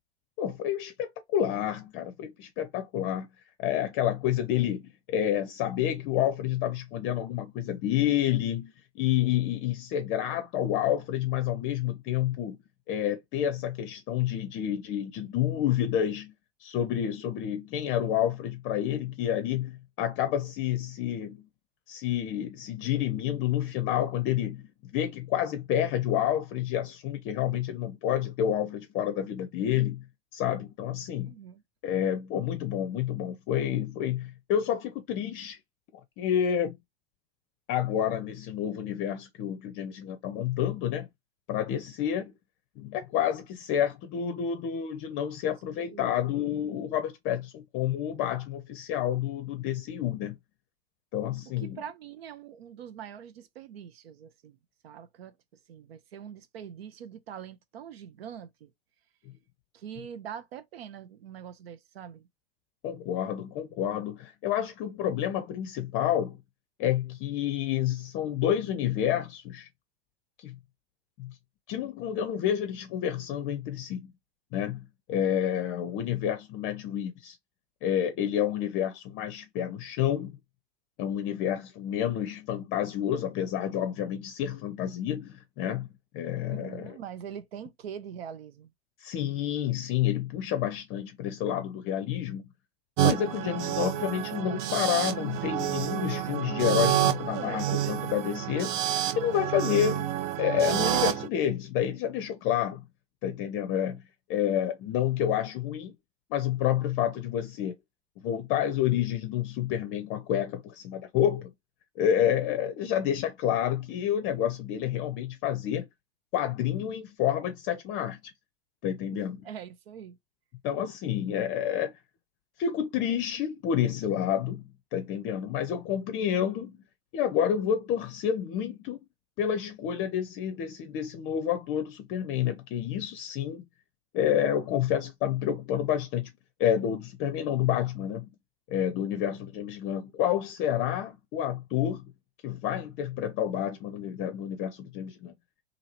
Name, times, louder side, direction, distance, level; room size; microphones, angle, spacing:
voice 1, 0.4-3.3 3.6-4.8 5.1-12.6 12.9-16.3 16.6-21.4 21.9-30.0 30.3-31.3 31.8-35.6 36.2-36.7 37.7-41.1 41.5-42.3 42.8-50.4 51.1-51.8 62.8-66.4 66.8-69.7 70.4-70.6 71.2-71.4 71.7-74.1 74.5-74.8 75.1-77.4 77.8-80.4 81.0-85.9 86.1-86.9 89.0-92.4 93.0-98.8 99.2-102.9 103.2-104.0 104.3-105.9 106.3-107.7 108.2-111.5 112.0-115.9 116.3-118.2 118.8-119.4 120.6-121.9 122.6-124.6 124.9-126.8 127.1-129.0 129.4-133.6 134.1-136.3 136.6-138.3 138.7-142.0 142.4-145.3, left 10 dB, 40° left, 0.6 m, -29 dB
voice 2, 31.2-31.6 45.7-46.2 51.6-54.6 54.8-55.4 55.7-58.7 59.7-62.3 86.5-88.7 96.9-98.0 112.8-112.9 119.1-120.2 139.1-139.3, right 8 dB, 70° right, 0.7 m, -43 dB
sound 1, 93.0-101.3, right 11 dB, 35° right, 0.4 m, -28 dB
2.8 x 2.8 x 4.2 m
hypercardioid pair, 95°, 32 cm